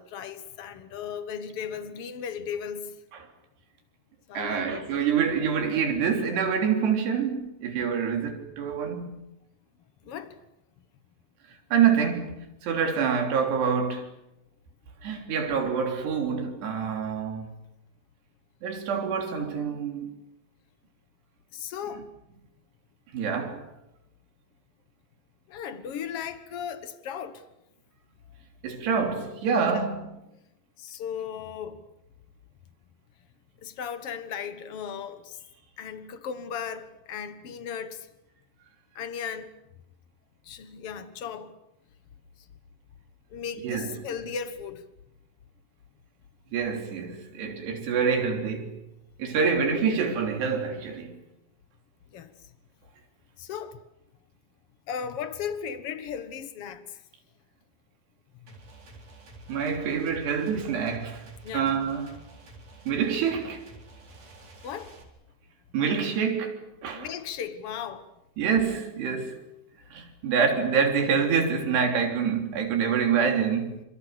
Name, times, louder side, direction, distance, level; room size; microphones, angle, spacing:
voice 1, 0.0-3.0 4.3-4.8 10.0-10.4 21.5-22.1 25.5-27.4 29.7-29.8 30.8-31.8 33.6-35.4 35.8-38.1 38.9-39.5 40.4-41.5 43.3-44.8 49.4-49.6 52.1-52.5 53.4-53.8 54.9-57.0 58.3-58.6 61.4-61.7 64.6-64.9 66.9-68.1, left 7 dB, 80° left, 1.3 m, -36 dB
voice 2, 4.4-9.2 11.7-14.1 15.0-17.5 18.6-20.2 23.1-23.7 28.6-30.1 43.6-43.9 46.5-48.8 49.2-51.2 59.5-61.3 61.5-62.2 62.9-63.6 65.7-67.1 68.4-69.4 69.9-73.8, right 6 dB, 75° right, 5.4 m, -26 dB
sound 1, 58.5-65.0, right 2 dB, 45° right, 5.7 m, -49 dB
29.0 x 27.0 x 6.7 m
omnidirectional pair, 4.9 m